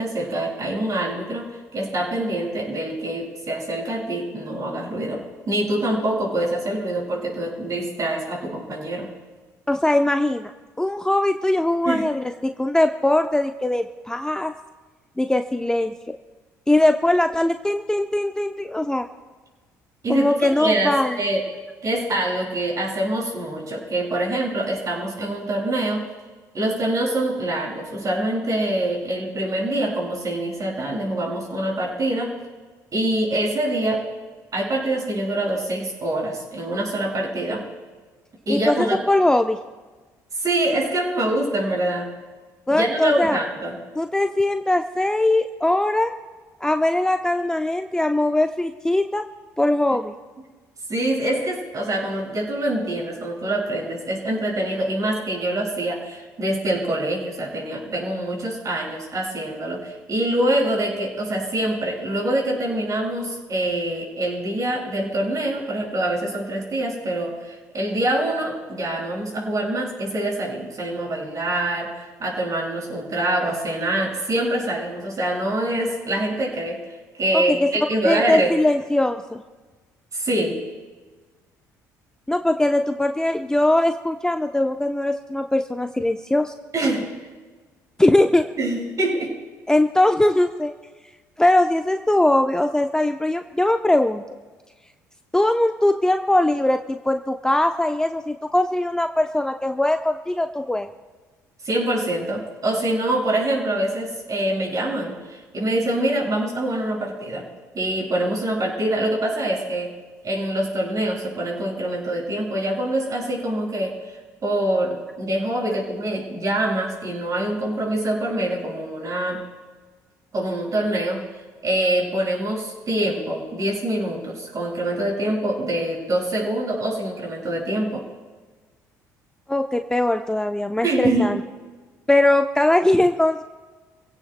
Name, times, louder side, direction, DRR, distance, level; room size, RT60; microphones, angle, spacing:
voice 1, 0.0-9.1 11.8-12.0 20.0-21.4 21.8-26.0 26.5-32.4 32.9-34.0 34.5-37.6 38.4-39.0 40.3-42.1 42.7-43.8 50.9-76.8 77.2-78.5 80.1-80.6 86.7-87.0 88.6-89.3 101.6-107.5 107.7-109.9 110.2-113.9 114.4-119.4 120.3-121.2 121.6-128.0 130.8-131.2, right 1 dB, 40° right, -2 dB, 6.3 m, -25 dB
voice 2, 9.7-10.5 10.8-14.5 15.2-16.1 16.7-19.1 20.1-21.2 38.5-38.7 39.1-39.6 42.7-43.4 44.0-46.1 46.6-49.2 49.6-50.1 77.3-77.7 78.0-79.4 82.3-86.5 88.0-88.5 89.7-90.7 91.4-94.2 95.3-100.9 129.5-131.4 132.1-133.4, left 1 dB, 5° left, 6 dB, 0.7 m, -21 dB
29.0 x 16.5 x 2.2 m, 1.3 s
hypercardioid pair, 55°, 9 cm